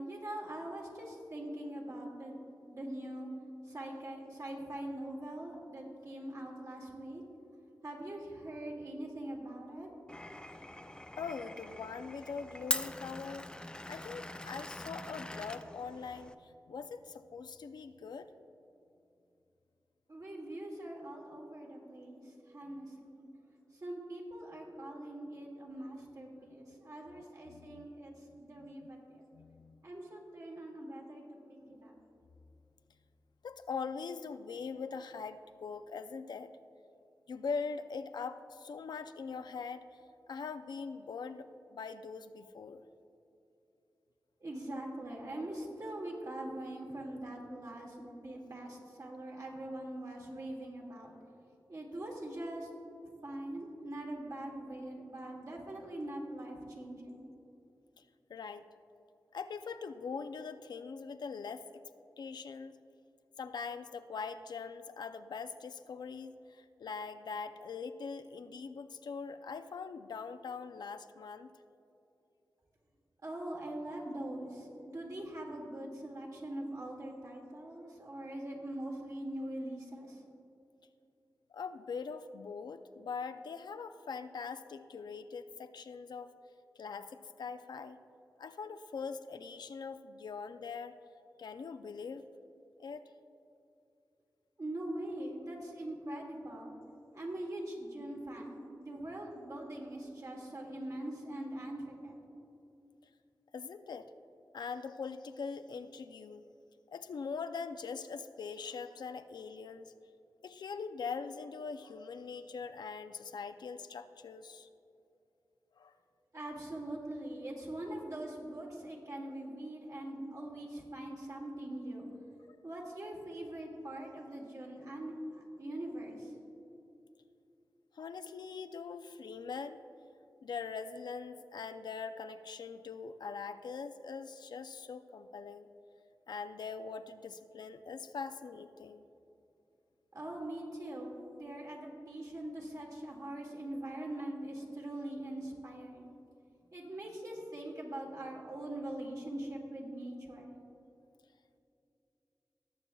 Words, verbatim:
You know, I was just thinking about the, the new sci- sci-fi novel that came out last week. Have you heard anything about it? Oh, the one with the glowing tower? I think I saw a blog online. Was it supposed to be good? Reviews are all over the place, honestly. Some people are calling it a masterpiece, others I think it's derivative. I'm so turned on whether to pick it up. That's always the way with a hyped book, isn't it? You build it up so much in your head. I have been burned by those before. Exactly. I'm still recovering from that last big bestseller everyone was raving about. It was just fine, not a bad read, but definitely not life changing. Right. I prefer to go into the things with a less expectations. Sometimes the quiet gems are the best discoveries, like that little indie bookstore I found downtown last month. Oh, I love those. Do they have a good selection of older titles, or is it mostly new releases? A bit of both, but they have a fantastic curated sections of classic sci-fi. I found a first edition of Beyond there. Can you believe it? No way, that's incredible. I'm a huge June fan. The world building is just so immense and intricate. Isn't it? And the political intrigue. It's more than just a spaceships and aliens. It really delves into a human nature and societal structures. Absolutely. It's one of those books I can reread and always find something new. What's your favorite part of the June un- universe? Honestly, though, Freeman, their resilience and their connection to Arrakis is just so compelling, and their water discipline is fascinating. Oh, me too. Their adaptation to such a harsh environment is truly inspiring. It makes you think about our own relationship with nature.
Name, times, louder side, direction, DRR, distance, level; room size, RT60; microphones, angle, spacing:
voice 1, 0.0-2.4 2.7-3.3 3.6-7.2 7.8-9.9 20.1-23.3 23.7-29.3 29.8-31.2 31.5-32.0 44.4-51.1 51.7-52.7 53.0-57.2 73.2-80.2 94.6-96.8 97.1-102.2 116.3-122.1 122.6-126.3 140.1-146.1 146.7-150.5, right 1 dB, 50° right, -2 dB, 2.0 m, -42 dB
Glass, 10.1-16.3, left 1 dB, 10° left, 0.4 m, -42 dB
voice 2, 11.2-13.5 13.9-18.3 26.4-26.6 27.5-27.8 28.6-28.9 29.3-29.7 31.7-31.8 33.4-36.5 37.3-39.8 40.3-42.8 58.3-58.6 59.3-61.7 62.2-62.8 63.4-71.5 81.5-86.3 86.8-88.0 88.4-91.0 91.4-92.3 92.8-93.0 103.5-104.1 104.5-106.4 106.9-109.9 110.4-114.7 115.8-115.9 122.5-122.6 128.0-129.8 130.4-135.7 136.3-139.0, left 5 dB, 85° left, 10 dB, 0.4 m, -42 dB
18.0 x 7.2 x 2.3 m, 2.8 s
wide cardioid pair, 70°, 7 cm